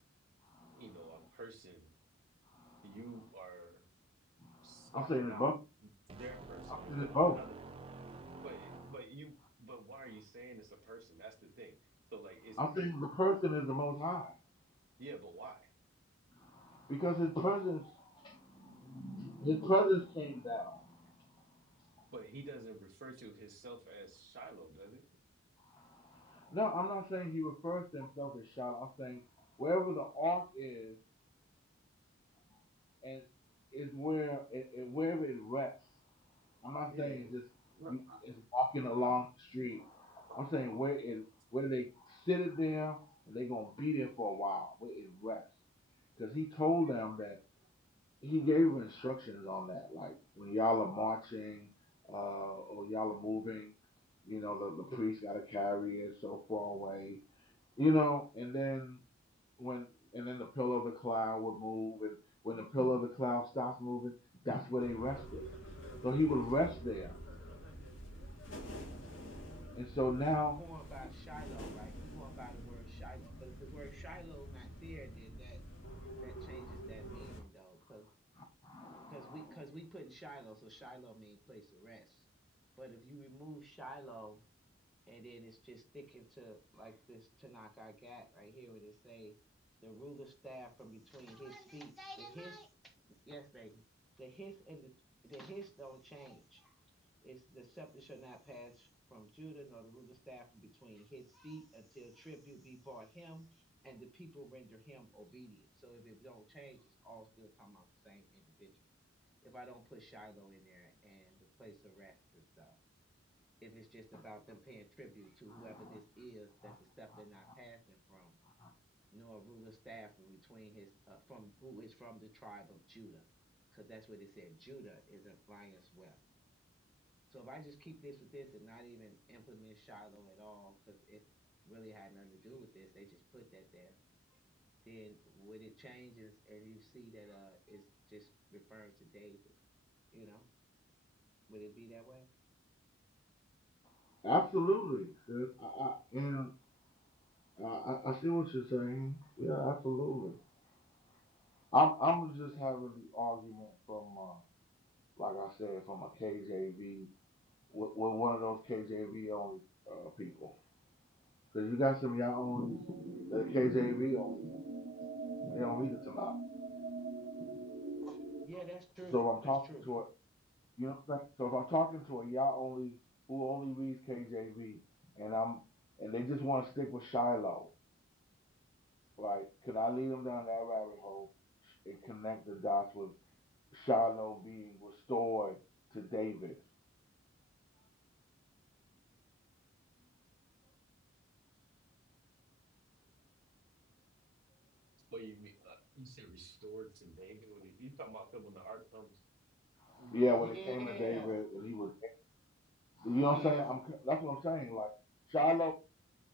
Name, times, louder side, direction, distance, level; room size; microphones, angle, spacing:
voice 1, 0.7-1.9 2.8-3.8 4.6-5.5 6.1-7.5 8.4-11.7 12.1-12.8 15.0-15.7 22.1-25.0 36.9-37.3 37.8-38.2 47.2-47.3 47.6-47.7 195.1-199.1 200.0-200.3, right 2 dB, 50° right, 1.0 m, -50 dB
voice 2, 4.6-5.5 6.9-7.4 8.3-8.4 12.6-14.4 16.4-20.9 25.8-29.2 29.6-31.0 33.0-33.2 33.7-35.7 36.6-37.4 37.9-38.0 38.5-41.2 41.5-43.0 43.3-45.4 46.2-47.4 48.2-51.7 52.1-53.7 54.3-57.2 57.8-59.0 59.6-59.9 60.1-62.2 62.4-64.1 64.4-65.5 66.0-67.2 69.8-70.6 78.6-79.4 115.6-115.7 116.6-116.7 118.6-118.7 144.2-146.5 147.6-150.4 151.7-154.4 155.2-157.1 157.7-159.6 159.9-160.5 161.5-164.6 165.4-166.4 169.1-169.6 169.9-170.0 170.8-172.9 173.3-174.8 175.2-175.6 176.0-177.7 179.2-181.3 181.6-183.1 183.7-185.6 185.9-186.5 199.9-201.9 203.0-203.8 204.1-204.9 205.3-205.7, left 1 dB, 25° left, 0.8 m, -36 dB
sound 1, 6.1-9.3, right 3 dB, 30° right, 0.5 m, -50 dB
eminonu-iskele, 64.8-77.4, right 1 dB, 80° left, 2.0 m, -48 dB
voice 3, 70.2-75.6 76.2-78.1 79.1-82.2 82.8-84.4 85.1-89.3 89.8-92.9 93.3-93.8 94.2-94.9 95.2-96.7 97.2-108.7 109.4-112.7 113.6-118.3 119.1-123.2 123.7-126.2 127.3-131.2 131.6-133.9 134.8-139.4 140.1-140.4 141.5-142.3 168.0-168.2 168.4-169.8 200.4-201.4 203.3-203.7, right 1 dB, ahead, 1.7 m, -53 dB
sound 2, 162.3-168.5, right 3 dB, 85° right, 1.0 m, -44 dB
8.4 x 4.6 x 3.0 m
head